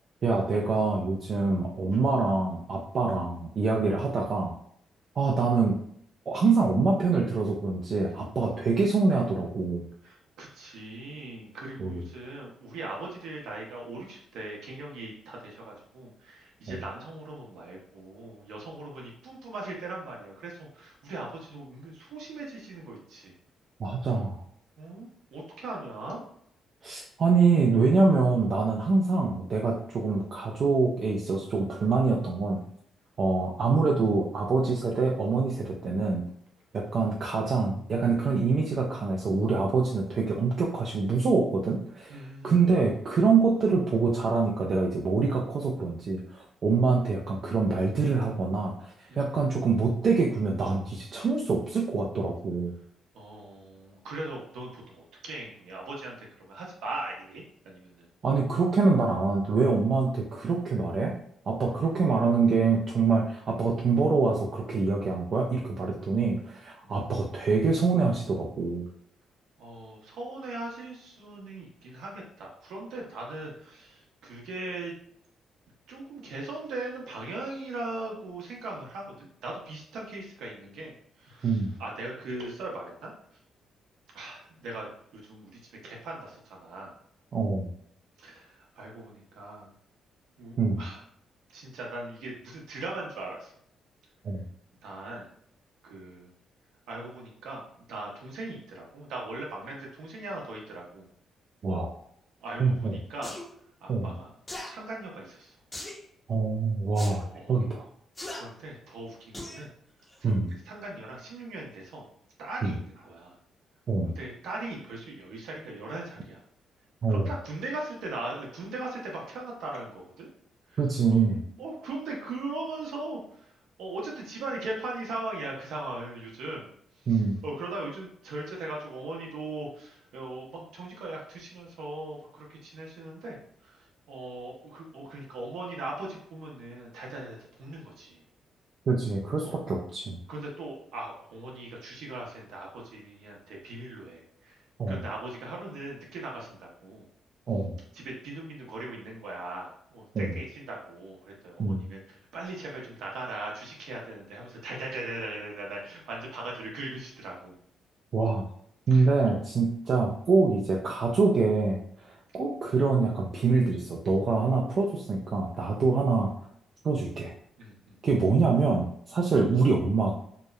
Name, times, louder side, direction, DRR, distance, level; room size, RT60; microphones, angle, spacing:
voice 1, 0.2-4.5 5.2-5.8 6.3-9.9 11.8-12.0 16.7-16.8 23.8-24.4 26.8-32.6 33.2-36.2 36.7-52.7 58.2-61.2 61.5-68.9 81.4-81.7 87.3-87.7 90.6-90.8 94.2-94.4 101.6-101.9 102.6-102.9 103.9-104.1 106.3-107.9 110.2-110.5 112.6-112.7 113.9-114.2 117.0-117.3 120.8-121.4 127.1-127.4 138.9-140.2 144.8-145.0 147.5-147.7 150.1-150.3 151.6-151.8 158.1-158.4 158.9-166.3 166.8-167.3 168.0-170.1, right 4 dB, 50° right, -1 dB, 0.3 m, -25 dB
voice 2, 10.0-23.3 24.8-26.2 42.1-42.7 49.1-49.3 53.1-58.1 61.7-62.0 66.8-66.9 69.6-74.9 75.9-83.1 84.1-86.9 88.2-89.7 90.4-91.0 91.5-93.5 94.8-95.3 95.8-96.3 96.9-97.6 97.9-101.1 102.4-103.3 103.8-104.3 104.6-105.6 107.1-107.7 108.3-109.7 110.2-112.0 112.4-113.4 114.0-116.4 117.1-120.3 120.7-120.8 121.1-121.2 121.6-123.5 123.8-126.7 127.4-138.2 139.4-139.6 140.3-144.6 144.9-147.0 147.9-157.5 158.9-159.4 167.6-167.9, right 2 dB, 85° right, -1 dB, 0.7 m, -39 dB
sound 1, 103.2-103.4 104.5-104.7 105.7-106.0 106.9-107.2 108.1-108.4 109.3-109.6 110.1-110.2, left 1 dB, 25° left, 0.7 m, -38 dB
2.8 x 2.0 x 2.3 m, 0.67 s
cardioid pair, 100°, 0 cm